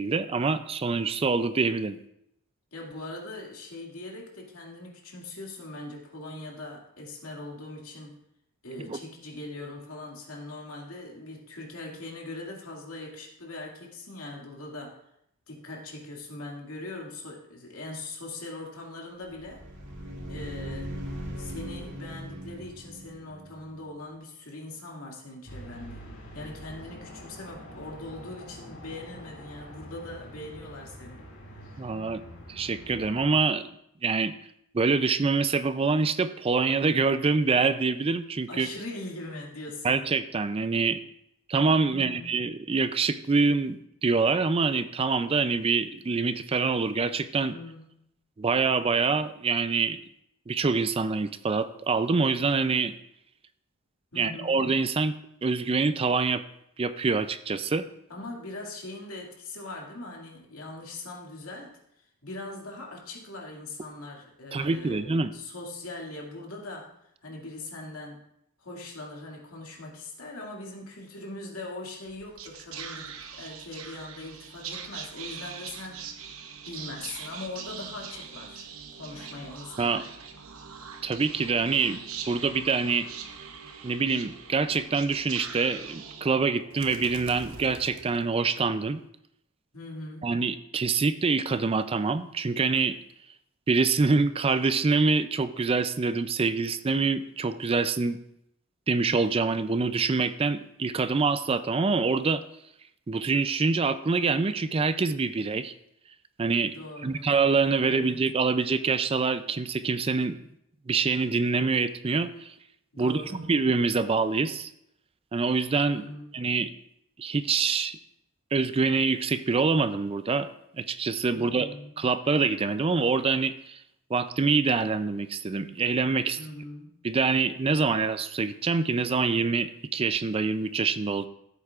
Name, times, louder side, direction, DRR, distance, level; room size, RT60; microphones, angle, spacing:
voice 1, 0.0-2.0 8.9-9.0 31.8-32.2 32.5-33.6 34.0-34.3 34.7-38.7 39.8-41.0 41.5-47.5 48.4-50.0 50.5-52.9 54.2-55.1 55.4-56.4 56.8-57.9 64.5-65.3 79.8-80.0 81.0-82.0 82.3-83.1 83.8-89.0 90.2-93.0 93.7-98.2 98.9-102.4 103.1-105.7 106.4-106.8 107.0-110.4 110.9-112.5 113.0-114.7 115.3-116.0 116.3-116.7 117.2-118.0 118.5-120.5 120.8-121.7 122.0-123.8 124.1-126.4 127.0-131.3, right 4 dB, 25° right, 12 dB, 0.4 m, -25 dB
voice 2, 2.7-8.2 8.6-15.0 15.5-19.6 20.3-21.0 21.4-26.0 26.3-31.2 31.6-31.8 38.5-40.1 41.9-42.2 47.4-48.0 54.1-54.6 58.1-61.8 62.2-66.9 67.2-68.2 68.6-76.4 76.7-80.1 89.7-90.4 106.8-107.3 107.8-108.2 112.9-113.5 115.9-116.5 121.3-122.0 126.3-127.0, left 2 dB, 90° left, -1 dB, 2.3 m, -41 dB
sound 1, 19.3-23.9, equal, 55° right, 2.7 m, -39 dB
sound 2, 25.5-33.4, equal, 70° left, 3.6 m, -45 dB
Whispering, 72.1-88.6, right 6 dB, 75° right, 1.0 m, -42 dB
15.0 x 8.2 x 2.5 m, 0.76 s
head